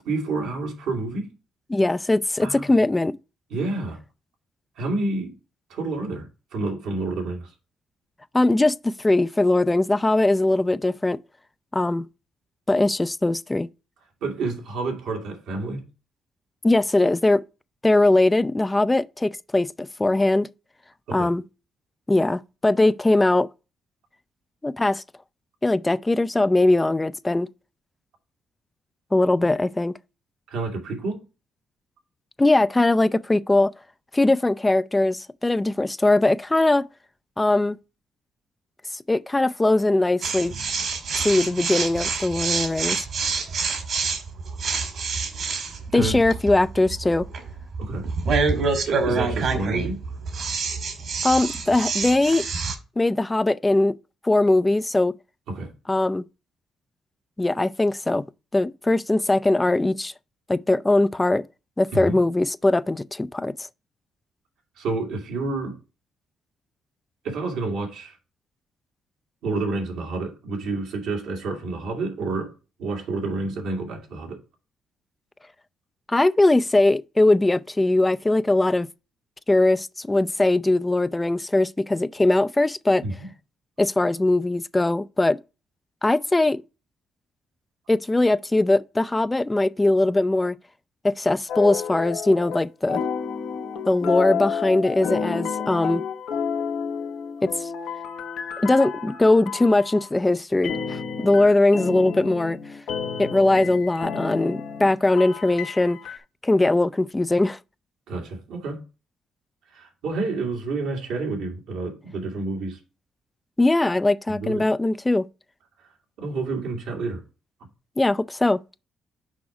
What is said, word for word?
three, four hours per movie? Yes, it's it's a Wow. commitment. Yeah. How many total are there from the from Lord of the Rings? Um, just the three for Lord of the Rings. The Hobbit is a little bit different, um, but it's just those three. But is the Hobbit part of that family? Yes, it is. They're they're related. The Hobbit takes place beforehand. Okay. Um, yeah, but they came out the past, I feel like decade or so, maybe longer. It's been a little bit, I think. Kind of like a prequel? Yeah, kind of like a prequel. A few different characters, a bit of a different story, but it kind of um s- it kind of flows in nicely to the beginning of The Lord of the Rings. They Okay. share a few actors too. Okay. Why are girls scrub Is that around just concrete? one? Um, the, they made The Hobbit in four movies, so Okay. um, yeah, I think so. The first and second are each like their own part. The third hmm movie is split up into two parts. So if you're if I was gonna watch Lord of the Rings and The Hobbit, would you suggest I start from The Hobbit or watch Lord of the Rings and then go back to The Hobbit? I really say it would be up to you. I feel like a lot of purists would say do The Lord of the Rings first because it came out first, but Mhm. as far as movies go, but I'd say it's really up to you. The The Hobbit might be a little bit more accessible as far as, you know, like the the lore behind it isn't as um it's it doesn't go too much into the history. The Lord of the Rings is a little bit more, it relies a lot on background information, can get a little confusing. Gotcha. Okay. Well, hey, it was really nice chatting with you about the different movies. Yeah, I like talking Enjoyed it. about them too. Oh, hopefully we can chat later. Yeah, I hope so.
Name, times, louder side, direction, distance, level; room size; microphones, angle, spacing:
voice 1, 0.0-1.3 2.4-2.7 3.5-4.0 4.8-5.4 5.7-7.5 14.2-15.8 21.1-21.3 29.4-29.5 30.5-31.2 45.9-46.2 47.8-48.1 48.8-50.0 55.5-55.7 61.9-62.2 64.8-65.8 67.2-68.2 69.4-72.5 72.8-74.4 83.0-83.3 108.1-108.8 109.7-112.8 114.3-114.7 115.8-115.9 116.2-117.2, right 3 dB, 85° right, 2.1 m, -29 dB
voice 2, 1.7-3.2 8.3-11.2 11.7-12.0 12.7-13.7 16.6-17.4 17.8-20.5 21.1-21.4 22.1-23.5 24.6-25.0 25.6-27.5 29.1-29.9 32.4-33.7 34.1-36.9 37.4-37.8 38.9-40.5 41.2-43.1 45.9-47.3 51.2-52.4 53.0-53.9 54.2-55.1 55.9-56.2 57.4-58.2 58.5-60.1 60.5-61.4 61.8-63.5 76.1-78.9 79.5-83.0 83.8-85.4 86.0-86.6 87.9-90.6 91.0-93.0 93.9-96.0 97.4-97.7 98.6-102.6 103.2-106.1 106.4-107.6 113.6-115.3 118.0-118.6, left 2 dB, 15° left, 0.3 m, -20 dB
sound 1, 40.2-52.8, right 4 dB, 65° right, 1.9 m, -27 dB
sound 2, 91.5-92.6 92.9-100.1 100.6-106.2, left 6 dB, 75° left, 0.8 m, -30 dB
6.2 x 4.7 x 4.8 m
cardioid pair, 90°, 0 cm